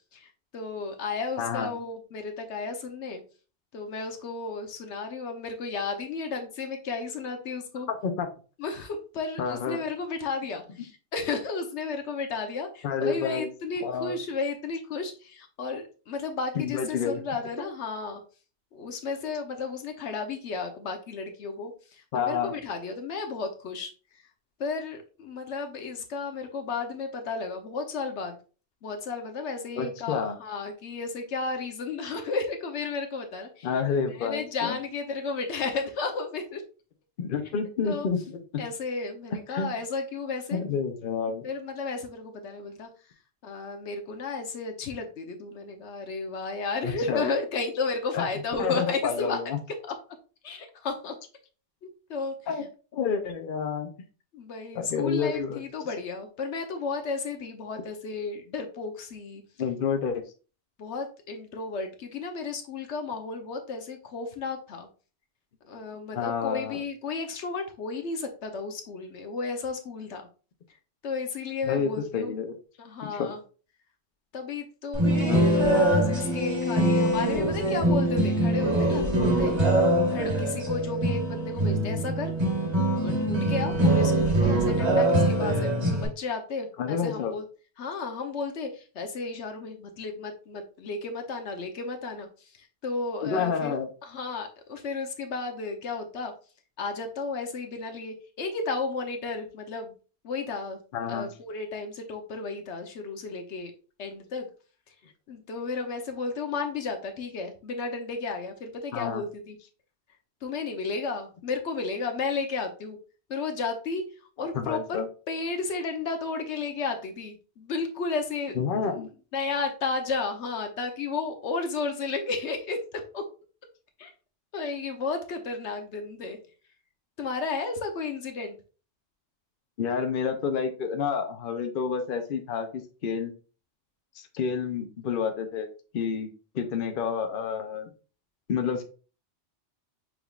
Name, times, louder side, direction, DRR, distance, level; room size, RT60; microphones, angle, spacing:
voice 1, 0.1-3.2 3.7-7.9 8.6-18.2 18.7-24.2 24.6-28.4 28.8-33.8 34.1-36.6 37.8-38.1 38.6-40.6 41.4-42.9 43.4-49.4 49.9-50.0 50.4-51.2 51.8-52.3 54.3-59.4 60.8-64.9 65.7-70.2 71.0-72.4 72.8-73.4 74.3-79.5 80.1-82.3 83.0-87.4 87.8-93.7 94.0-96.3 96.8-99.9 100.2-100.8 101.1-103.7 104.0-104.5 105.3-109.6 110.4-113.0 113.3-114.0 114.4-118.5 118.8-119.0 119.3-123.2 124.0-124.1 124.5-126.4 127.2-128.6, left 4 dB, 80° left, 5 dB, 1.1 m, -33 dB
voice 2, 1.4-1.7 8.0-8.3 9.4-9.8 12.8-13.5 13.8-14.1 16.6-17.2 22.1-22.5 29.8-30.4 33.6-34.8 37.2-38.6 39.5-39.7 40.5-41.5 46.8-47.2 48.1-48.3 48.6-49.6 52.5-52.6 52.9-53.9 54.7-55.6 59.6-60.2 66.1-66.8 71.6-72.5 73.0-73.3 75.3-75.5 86.8-87.3 93.2-93.9 100.9-101.3 108.9-109.2 114.4-115.1 118.5-119.1 129.8-133.3 134.2-135.7 135.9-136.3 136.5-137.9 138.5-138.8, left 6 dB, 55° left, 6 dB, 0.8 m, -29 dB
sound 1, 74.9-86.1, right 1 dB, 75° right, 2.2 m, -23 dB
6.0 x 3.5 x 2.3 m, 0.37 s
omnidirectional pair, 1.2 m